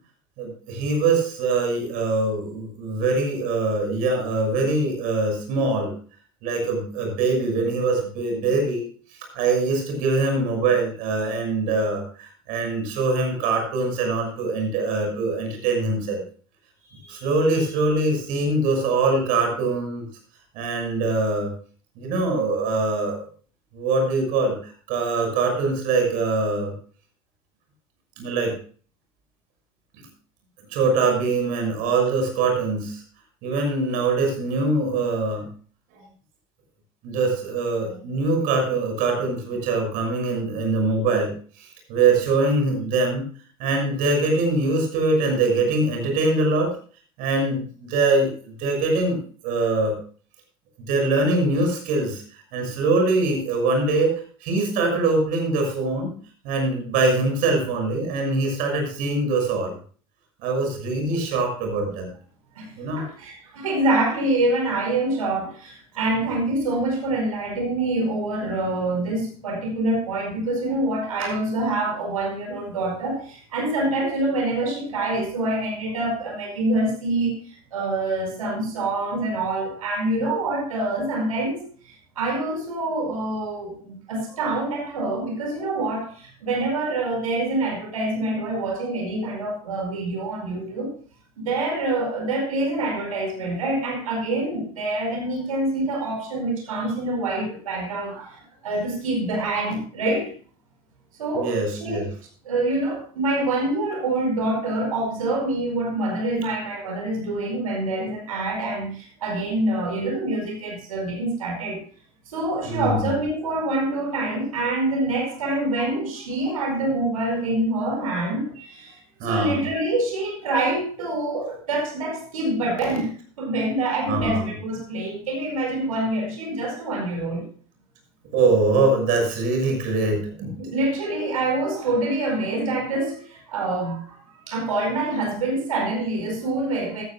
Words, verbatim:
He was uh, uh, very uh, yeah, uh, very uh, small, like a, a baby. When he was a baby, I used to give him mobile uh, and uh, and show him cartoons and all to ent- uh, to entertain himself. Slowly, slowly, seeing those all cartoons and uh, you know uh, what do you call Ca- cartoons like uh, like Chota Beam and all those cartoons. Even nowadays, new uh, this uh, new cartoon, cartoons which are coming in in the mobile, we are showing them, and they're getting used to it, and they're getting entertained a lot, and they're they're getting uh, they're learning new skills. And slowly, uh, one day, he started opening the phone and by himself only, and he started seeing those all. I was really shocked about that. You know, Exactly, even I am shocked. And thank you so much for enlightening me over uh, this particular point, because you know what, I also have a one year old daughter, and sometimes, you know, whenever she cries, so I ended up uh, making her see uh, some songs and all. And you know what, uh, sometimes I also uh, astound at her, because you know what, whenever uh, there is an advertisement or watching any kind of uh, video on YouTube, there uh, there plays an advertisement, right? And again there, then we can see the option which comes in a white background uh, to skip the ad, right? So yes, she, yes, uh, you know, my one year old daughter observed me what mother is my my mother is doing when there is an ad, and again, uh, you know, the music is uh, getting started. So she mm, observed me for one two time, and the next time when she had the mobile in her hand, so ah, literally she tried to touch that skip button when the ah. advertisement was playing. Can you imagine, one year? She's just one year old. Oh, that's really great. Literally, I was totally amazed and just uh, I called my husband suddenly, soon when, when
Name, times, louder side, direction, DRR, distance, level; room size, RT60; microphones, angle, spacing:
voice 1, 0.4-5.9 6.4-8.8 9.2-16.2 16.9-20.0 20.5-21.5 22.0-23.3 23.7-26.7 28.2-28.5 30.7-33.0 33.4-35.5 37.0-43.2 43.6-46.7 47.2-49.2 49.4-50.0 50.8-52.2 52.5-56.1 56.4-59.7 60.4-62.1 62.8-63.0 101.4-102.1 112.7-113.0 119.2-119.6 124.1-124.4 128.3-130.6, right 3 dB, 45° right, 3 dB, 5.9 m, -23 dB
voice 2, 62.6-81.6 82.1-90.9 91.4-100.3 101.2-102.0 102.4-111.8 112.3-123.1 123.4-127.4 130.6-137.0, right 2 dB, 65° right, 2 dB, 4.9 m, -26 dB
15.0 x 14.0 x 2.2 m, 0.42 s
figure-of-eight pair, 75°, 19 cm